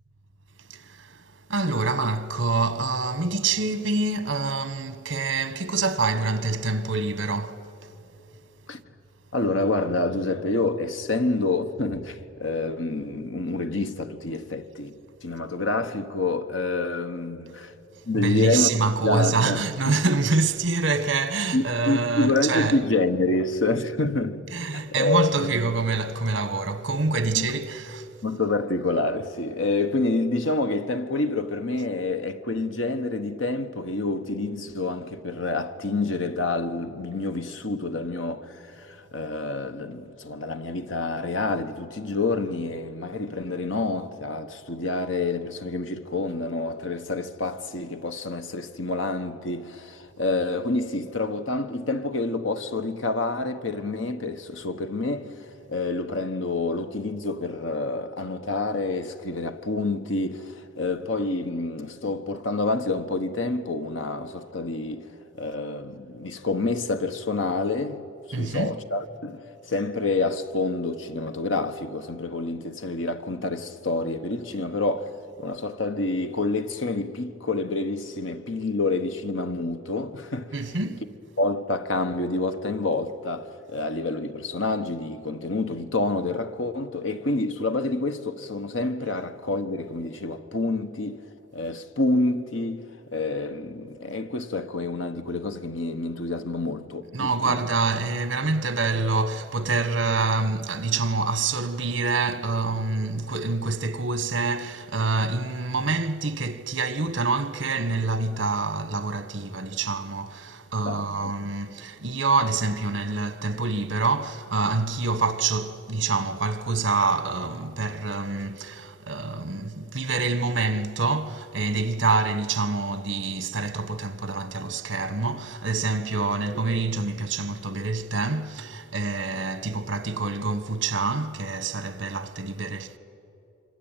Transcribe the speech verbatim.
Allora, Marco, eh, mi dicevi, ehm, che, che cosa fai durante il tempo libero? Allora, guarda, Giuseppe, io essendo ehm, un un regista a tutti gli effetti cinematografico, ehm, direi una Bellissima cosa, sfilata, no? È un mestiere che, si- eh, sicuramente sui cioè, generis. è molto figo come, come lavoro. Comunque dicevi, Molto particolare, sì. Eh, quindi diciamo che il tempo libero per me è, è quel genere di tempo che io utilizzo anche per attingere dal mio vissuto, dal mio, eh, da- insomma, dalla mia vita reale di tutti i giorni e magari prendere nota, studiare le persone che mi circondano, attraversare spazi che possono essere stimolanti. Eh, quindi sì, trovo tanto il tempo che lo posso ricavare per me, per, solo per me eh, lo prendo, lo utilizzo per eh, annotare, scrivere appunti. Eh, poi mh, sto portando avanti da un po' di tempo una sorta di, eh, di scommessa personale sui mhm, social, sempre a sfondo cinematografico, sempre con l'intenzione di raccontare storie per il cinema, però una sorta di collezione di piccole, brevissime pillole di cinema muto che mhm. di volta cambio di volta in volta eh, a livello di personaggi, di contenuto, di tono del racconto e quindi sulla base di questo sono sempre a raccogliere, come dicevo, appunti, eh, spunti ehm, e questo ecco è una di quelle cose che mi, mi entusiasma molto No, guarda, ultimamente. è veramente bello poter, ehm, diciamo, assorbire ehm, que- queste cose eh, in momenti che ti aiutano anche nella vita lavorativa, diciamo. Esatto. Ehm, io, ad esempio, nel tempo libero, eh, anch'io faccio, diciamo, qualcosa ehm, per ehm, ehm, vivere il momento ed evitare, diciamo, di stare troppo tempo davanti allo schermo. Ad esempio, nel pomeriggio mi piace molto bere il tè, eh, tipo pratico il Gongfu Chan, che sarebbe l'arte di bere il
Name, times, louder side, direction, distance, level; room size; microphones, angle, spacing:
voice 1, 0.7-1.2 1.5-7.6 18.1-22.8 24.5-28.1 68.3-68.7 80.5-81.0 97.1-133.0, right 3 dB, 70° right, 1.2 m, -26 dB
voice 2, 9.3-14.9 15.2-17.7 18.1-18.7 19.0-20.0 21.5-25.5 27.3-27.5 28.2-55.3 55.7-65.1 65.4-68.0 68.3-80.7 81.4-91.2 91.5-92.8 93.1-97.6 110.8-111.1, left 2 dB, 80° left, 1.2 m, -28 dB
26.0 x 25.5 x 9.0 m
head